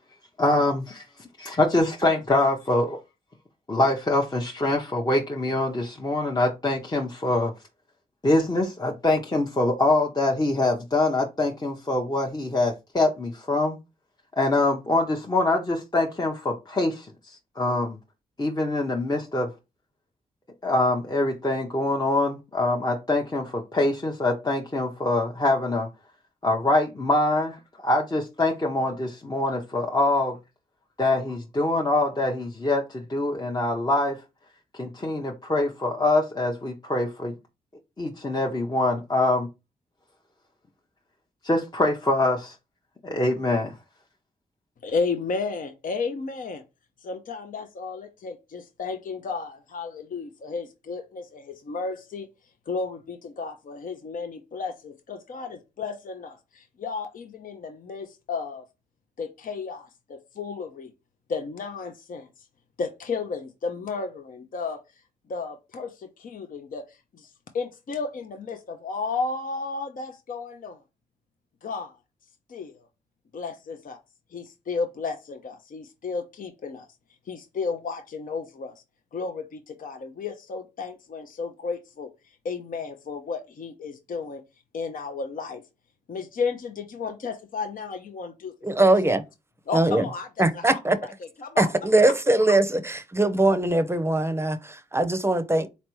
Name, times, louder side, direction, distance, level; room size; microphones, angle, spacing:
voice 1, 0.4-1.0 1.4-3.0 3.7-7.5 8.2-13.8 14.4-18.0 18.4-19.5 20.6-25.9 26.4-27.6 27.8-30.4 31.0-34.2 34.8-37.3 38.0-39.5 41.4-42.5 43.0-43.8, left 2 dB, 25° left, 0.8 m, -24 dB
voice 2, 44.8-46.6 47.0-52.3 52.7-58.6 59.2-60.9 61.3-62.5 62.8-64.8 65.3-70.8 71.6-72.0 72.5-72.9 73.3-74.0 74.3-76.9 77.3-78.8 79.1-84.4 84.7-85.6 86.1-88.9 89.7-91.7, left 4 dB, 55° left, 0.6 m, -33 dB
voice 3, 88.6-89.2 89.7-90.0 90.4-91.0 91.6-92.6 93.1-95.7, right 2 dB, 15° right, 0.7 m, -21 dB
4.1 x 3.3 x 3.0 m
supercardioid pair, 40°, 17 cm